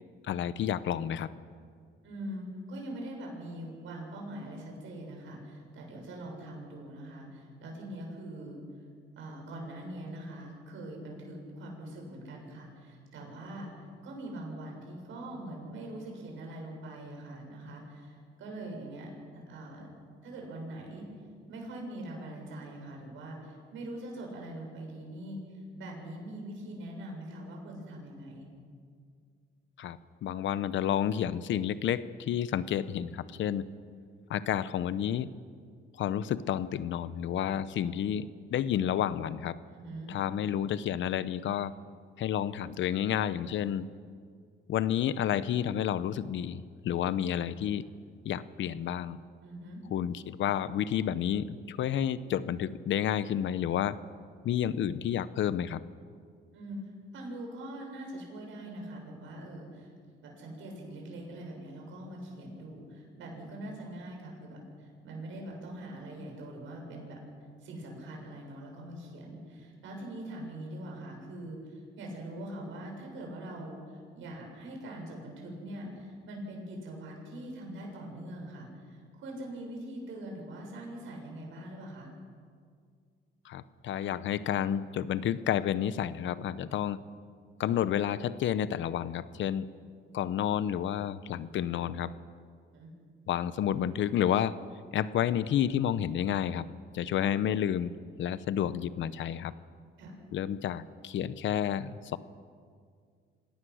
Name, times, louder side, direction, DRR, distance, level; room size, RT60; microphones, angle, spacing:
voice 1, 0.2-1.3 29.8-33.7 34.3-35.3 36.0-39.6 40.1-41.8 42.2-43.9 44.7-47.8 48.2-49.2 49.9-54.0 54.4-55.8 83.4-87.0 87.6-89.7 90.1-92.1 93.3-94.6 94.9-96.7 96.9-97.9 98.2-99.5 100.3-102.2, left 10 dB, 70° left, 15 dB, 0.9 m, -30 dB
voice 2, 2.0-8.6 9.2-13.7 14.0-21.0 21.5-28.5 39.6-40.1 49.4-49.8 56.5-59.9 60.2-67.2 67.6-82.1 92.7-92.9 100.0-100.2, right 1 dB, 80° right, 0 dB, 7.5 m, -43 dB
26.5 x 18.0 x 6.4 m, 2.1 s
cardioid pair, 90°, 20 cm